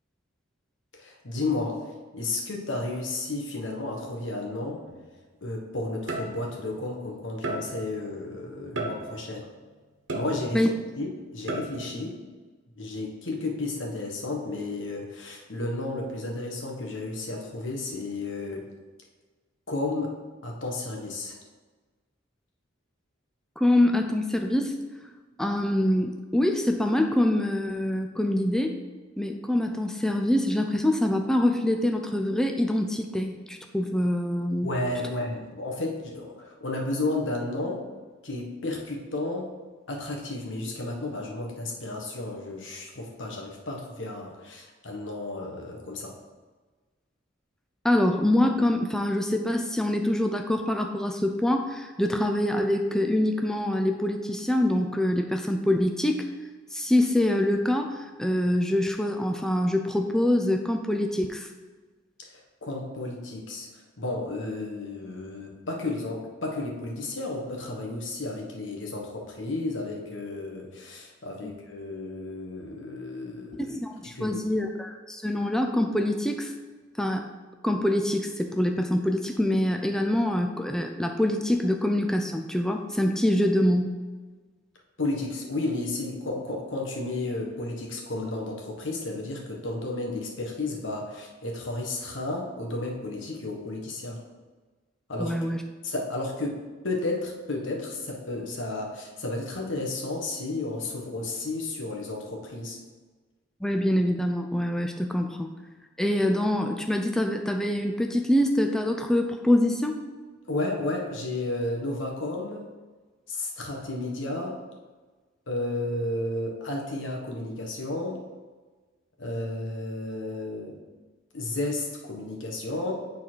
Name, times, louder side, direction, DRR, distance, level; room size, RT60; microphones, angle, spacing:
voice 1, 0.9-1.9 2.1-4.8 5.4-9.5 10.1-10.7 11.0-12.2 12.8-18.7 19.7-20.1 20.4-21.4 34.6-37.8 38.2-39.5 39.9-46.2 62.2-73.7 74.1-74.4 85.0-94.2 95.1-95.4 95.8-102.8 110.5-112.6 113.3-114.6 115.5-118.2 119.2-120.8 121.3-122.9, left 2 dB, 75° left, 0 dB, 1.4 m, -32 dB
sound 1, 4.9-5.1 6.1-6.7 7.4-8.0 8.8-9.4 10.1-10.8 11.5-12.0, right 2 dB, 80° right, 1.2 m, -33 dB
voice 2, 23.6-24.8 25.4-28.8 29.2-34.7 47.8-56.3 56.7-61.5 71.4-71.5 73.6-76.5 77.0-77.3 77.6-83.9 95.2-95.6 103.6-105.5 106.0-110.0, left 1 dB, 5° left, 4 dB, 0.4 m, -25 dB
8.8 x 4.1 x 4.6 m, 1.3 s
head